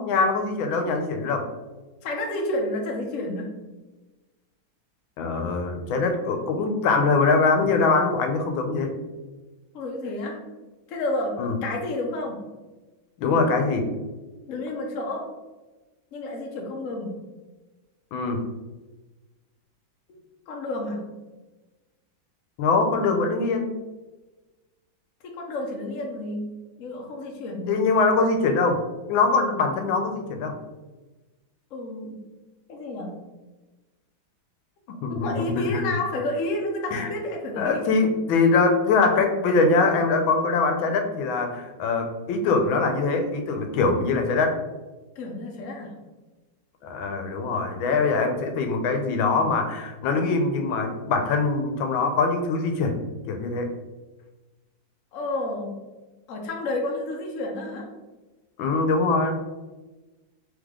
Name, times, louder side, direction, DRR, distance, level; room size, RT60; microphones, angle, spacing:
voice 1, 0.0-1.5 5.2-9.0 11.4-11.5 13.2-13.9 18.1-18.4 22.6-23.7 27.7-28.8 29.1-30.6 35.0-35.9 36.9-37.1 37.6-44.6 46.8-53.0 53.3-53.7 58.6-59.5, left 3 dB, 90° left, 5 dB, 1.4 m, -23 dB
voice 2, 2.0-3.5 9.7-10.4 10.9-12.4 14.5-15.3 16.1-17.1 20.5-21.0 25.2-26.4 26.8-27.8 31.7-32.2 32.7-33.1 35.1-37.8 45.2-46.0 55.1-55.7 56.3-57.9, left 2 dB, 60° left, 2 dB, 0.9 m, -30 dB
3.5 x 3.3 x 3.6 m, 1.2 s
omnidirectional pair, 2.1 m